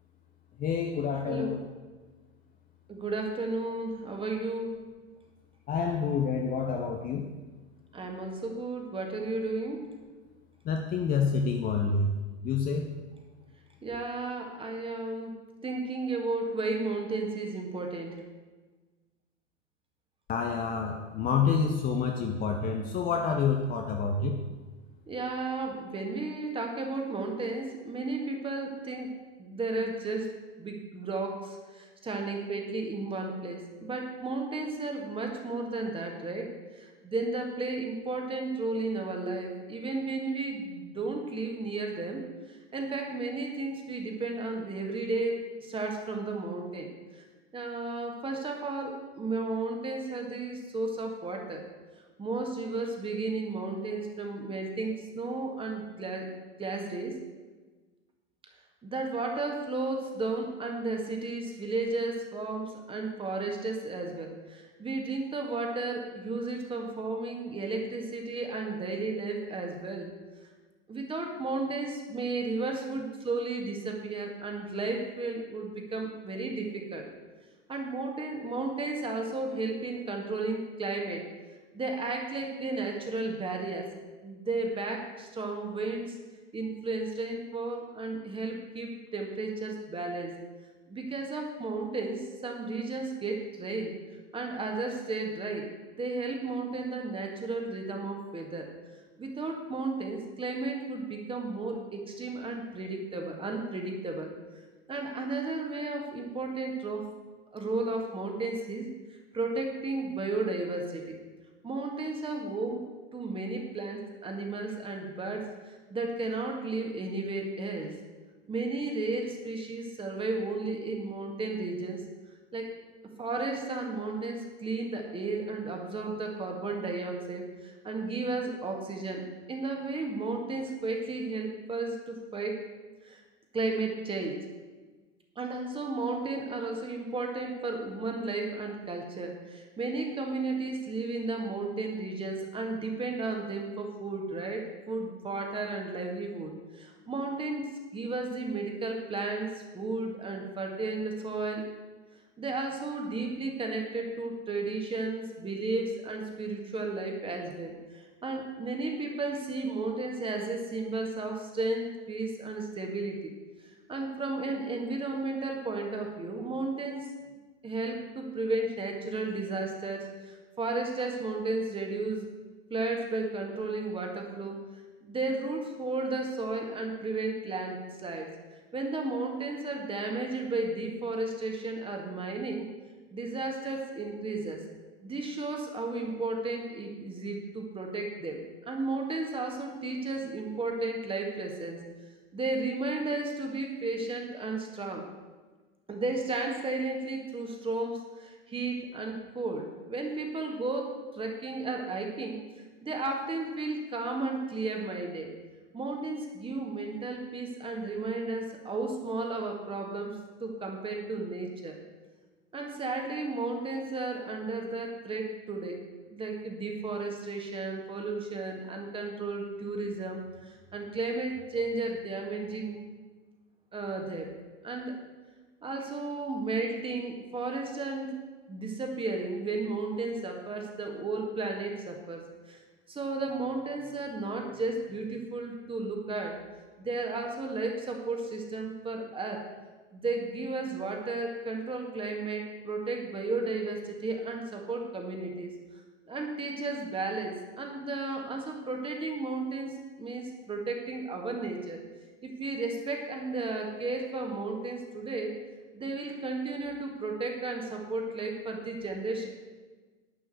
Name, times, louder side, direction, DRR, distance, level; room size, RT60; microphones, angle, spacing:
voice 1, 0.6-1.6 5.7-7.3 10.6-12.2 12.4-12.8 20.3-24.4, left 5 dB, 25° left, 3 dB, 0.9 m, -28 dB
voice 2, 1.2-1.6 2.9-4.8 7.9-9.9 13.8-15.4 15.6-18.2 25.1-30.3 30.6-47.2 47.5-51.6 52.2-56.3 56.6-57.2 58.8-70.1 70.9-77.1 77.7-81.2 81.7-83.9 84.2-86.2 86.5-90.4 90.9-94.0 94.3-95.7 96.0-98.7 99.2-104.3 104.9-107.1 107.5-111.2 111.6-112.9 113.1-118.0 118.5-122.0 122.5-122.7 123.2-132.6 133.0-133.2 133.5-134.5 135.4-151.7 152.4-163.3 163.9-167.1 167.6-172.3 172.7-182.7 183.1-184.6 185.0-191.8 192.3-195.1 195.9-205.3 205.7-211.8 212.5-215.8 216.1-222.8 223.7-224.3 224.6-225.0 225.6-228.1 228.5-232.6 232.9-236.4 236.8-239.5 239.9-245.5 246.1-251.8 252.2-255.3 255.7-259.3, right 3 dB, 15° right, 3 dB, 1.9 m, -34 dB
11.5 x 5.8 x 8.0 m, 1.3 s
figure-of-eight pair, 100°, 36 cm